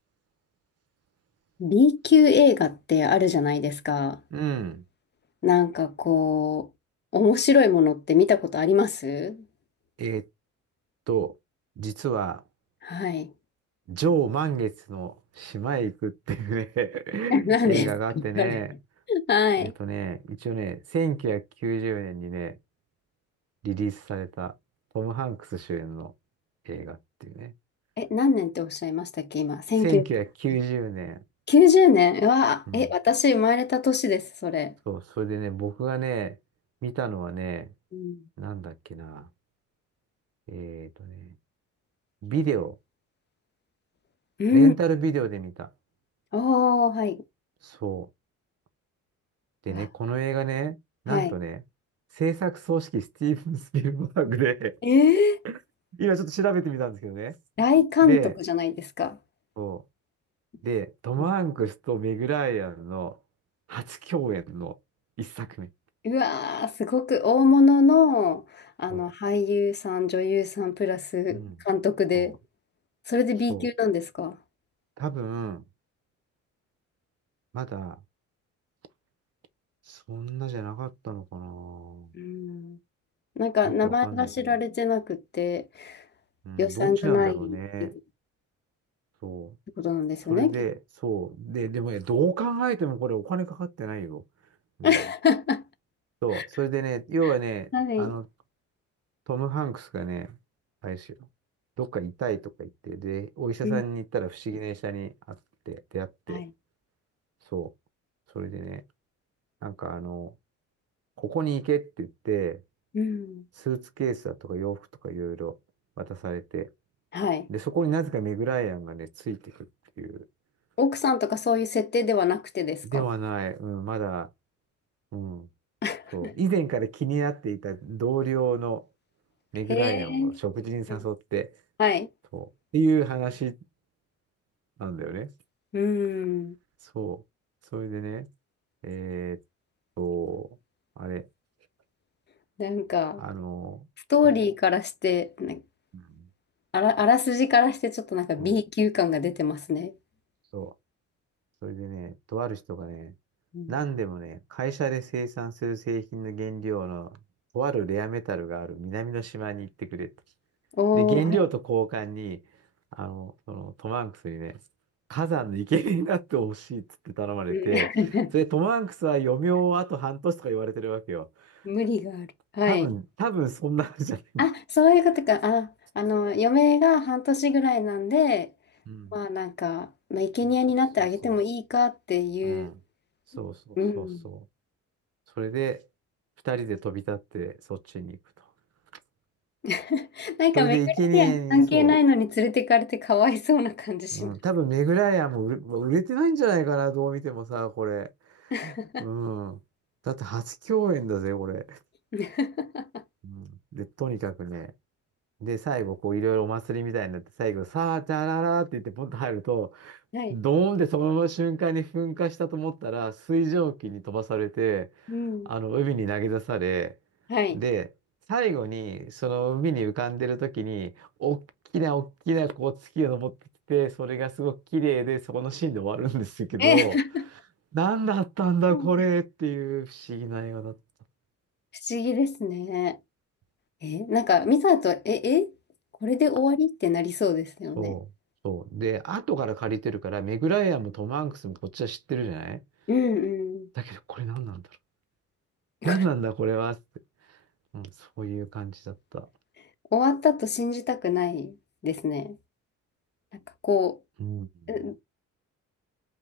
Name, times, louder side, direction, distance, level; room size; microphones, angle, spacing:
voice 1, 1.6-4.2 5.4-6.7 7.1-9.4 12.8-13.3 17.3-18.6 19.1-19.7 28.0-30.0 31.5-34.7 37.9-38.2 44.4-44.7 46.3-47.2 49.7-49.9 51.1-51.3 54.8-55.4 57.6-59.2 66.0-72.4 73.1-74.4 82.2-82.8 83.4-86.0 86.6-87.9 89.8-90.6 94.8-95.6 96.3-96.5 97.7-98.1 103.6-103.8 106.3-106.5 112.9-113.4 117.1-117.5 120.8-123.0 125.8-126.3 129.7-130.4 130.9-131.0 131.8-132.1 135.7-136.5 142.6-143.2 144.1-145.6 146.7-149.9 153.5-153.7 160.8-161.5 167.5-168.3 171.6-172.3 172.5-172.9 174.4-178.5 179.1-182.7 183.8-184.3 189.6-194.3 198.5-199.1 202.1-203.0 210.1-210.4 215.1-215.5 217.3-217.6 226.6-227.2 228.7-228.9 231.8-233.0 233.8-235.5 236.0-238.0 242.9-243.7 245.8-246.0 249.9-251.5 251.8-252.4 253.6-254.0 254.7-255.0, left 6 dB, 35° left, 0.8 m, -23 dB
voice 2, 4.3-4.8 10.0-10.3 11.1-11.3 11.8-12.4 13.9-18.7 19.6-22.6 23.6-24.5 24.9-26.1 26.7-27.5 29.8-31.2 32.7-32.9 34.9-36.4 36.8-37.7 38.4-39.3 40.5-41.3 42.2-42.7 44.5-45.7 47.6-48.1 49.7-50.8 51.1-51.6 52.1-54.8 55.4-55.6 56.0-57.3 58.0-58.3 59.6-59.8 60.6-63.2 63.7-64.8 65.2-65.7 68.9-69.1 71.3-71.6 72.1-72.3 73.5-73.7 75.0-75.6 77.5-78.0 79.9-82.1 83.6-84.5 86.4-88.0 89.2-89.5 90.3-94.2 94.8-95.0 96.2-97.7 98.0-98.3 99.3-100.4 100.8-101.1 101.8-105.1 105.7-106.4 107.5-107.7 108.3-108.8 109.6-110.3 111.2-112.6 113.6-115.5 116.0-116.7 117.5-119.6 120.0-120.2 122.8-124.3 125.1-125.5 126.1-128.9 129.5-131.5 132.3-133.6 134.8-135.3 136.9-137.2 137.7-138.3 138.8-139.4 140.0-140.5 141.0-141.3 143.2-143.9 145.9-146.2 148.4-148.6 150.5-150.7 151.6-153.1 153.7-157.2 157.5-160.1 160.9-162.4 163.0-164.6 165.1-167.9 168.3-171.6 172.7-174.4 178.9-179.2 182.4-182.8 183.4-184.5 185.4-185.8 186.4-188.2 190.5-191.9 194.1-199.6 200.0-201.8 203.2-204.7 205.4-210.0 210.3-216.9 217.5-217.9 218.3-221.4 221.7-223.3 223.7-227.0 227.7-230.7 237.8-238.1 238.4-242.6 243.7-244.6 245.8-246.8 247.7-249.3 254.2-254.7, right 7 dB, 55° right, 0.7 m, -29 dB
5.2 x 2.1 x 3.5 m
cardioid pair, 90°, 30 cm